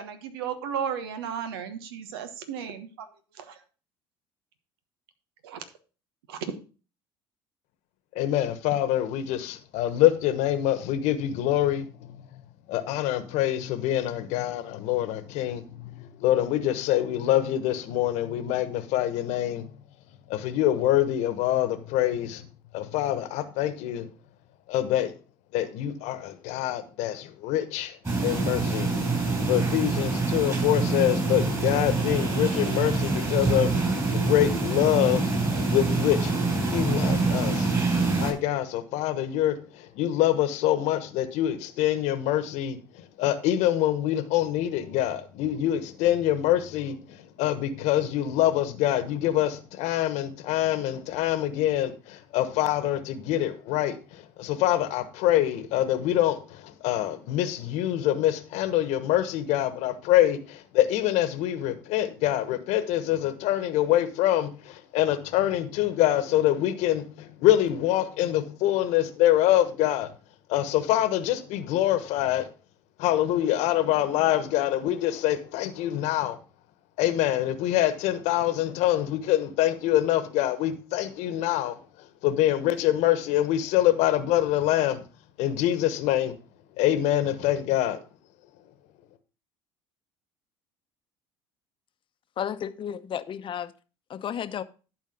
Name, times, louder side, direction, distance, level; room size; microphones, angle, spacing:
voice 1, 0.0-3.1 3.4-3.6 5.4-5.6 6.3-6.5, right 8 dB, 80° right, 1.2 m, -34 dB
voice 2, 8.1-12.2 12.7-19.7 20.3-22.4 22.7-24.1 24.7-25.1 25.5-35.2 35.7-36.3 36.7-37.8 38.2-70.1 70.5-72.5 73.0-76.4 77.0-81.8 82.2-85.0 85.4-86.3 86.8-88.0, left 13 dB, 65° left, 1.2 m, -25 dB
sound 1, 28.0-38.3, right 3 dB, 25° right, 5.0 m, -25 dB
sound 2, 31.7-34.0 35.9-36.0, right 2 dB, 55° right, 3.2 m, -43 dB
voice 3, 92.4-93.7 94.1-94.6, left 9 dB, 45° left, 0.8 m, -32 dB
11.0 x 4.6 x 5.8 m
hypercardioid pair, 70°, 12 cm